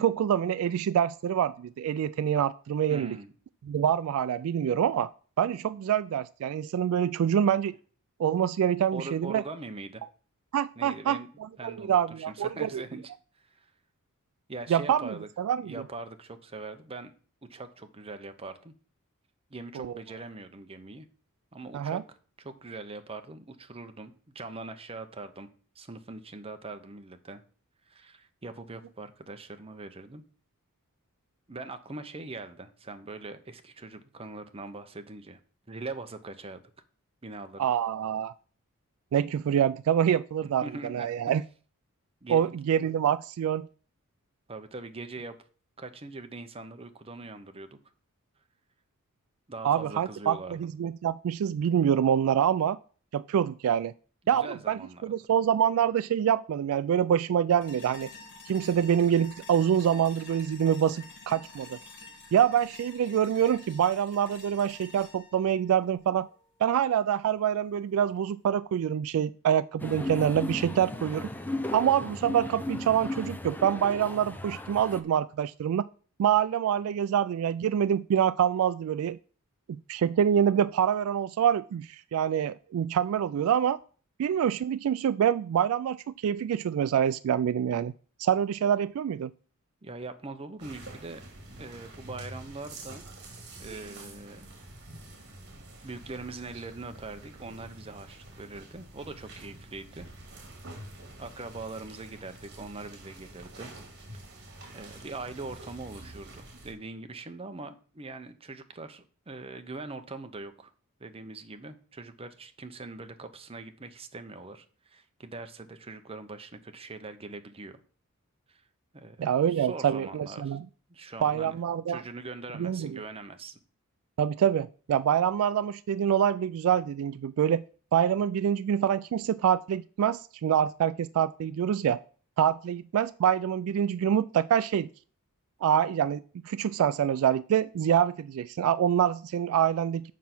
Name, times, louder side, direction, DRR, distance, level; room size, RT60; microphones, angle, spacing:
voice 1, 0.0-3.2 3.6-5.1 5.4-7.7 8.2-9.4 10.5-11.2 11.6-12.8 14.7-15.7 19.7-19.9 21.7-22.0 37.6-38.3 39.1-41.4 42.3-43.7 49.6-52.8 53.1-53.9 54.3-58.1 58.5-61.8 62.3-66.3 66.6-71.3 71.7-75.8 76.2-79.2 79.7-83.8 84.2-87.9 88.2-89.3 119.2-120.6 121.2-122.0 122.6-123.0 124.2-127.6 127.9-132.0 132.4-134.9 135.6-140.1, right 9 dB, 70° right, 17 dB, 0.3 m, -26 dB
voice 2, 2.9-3.3 8.9-10.0 10.8-11.3 11.6-13.7 14.5-15.3 15.6-17.1 17.5-18.7 19.5-21.1 21.5-25.5 25.8-27.4 27.9-30.2 31.5-35.4 35.7-36.6 37.2-37.7 40.4-41.1 42.2-42.6 44.5-45.3 45.8-47.8 49.5-50.6 54.3-55.1 89.8-91.2 91.6-93.0 93.6-94.5 95.8-100.1 101.2-103.7 104.7-110.7 111.0-117.8 118.5-118.6 118.9-120.6 120.9-121.6 121.9-123.6, right 3 dB, 25° right, 8 dB, 0.8 m, -42 dB
sound 1, 57.6-66.6, left 3 dB, 55° left, 2.2 m, -49 dB
sound 2, 69.8-75.0, left 2 dB, 10° left, 0.6 m, -36 dB
sound 3, 90.6-106.7, right 1 dB, 50° right, 2.2 m, -47 dB
7.4 x 5.6 x 5.9 m, 0.41 s
head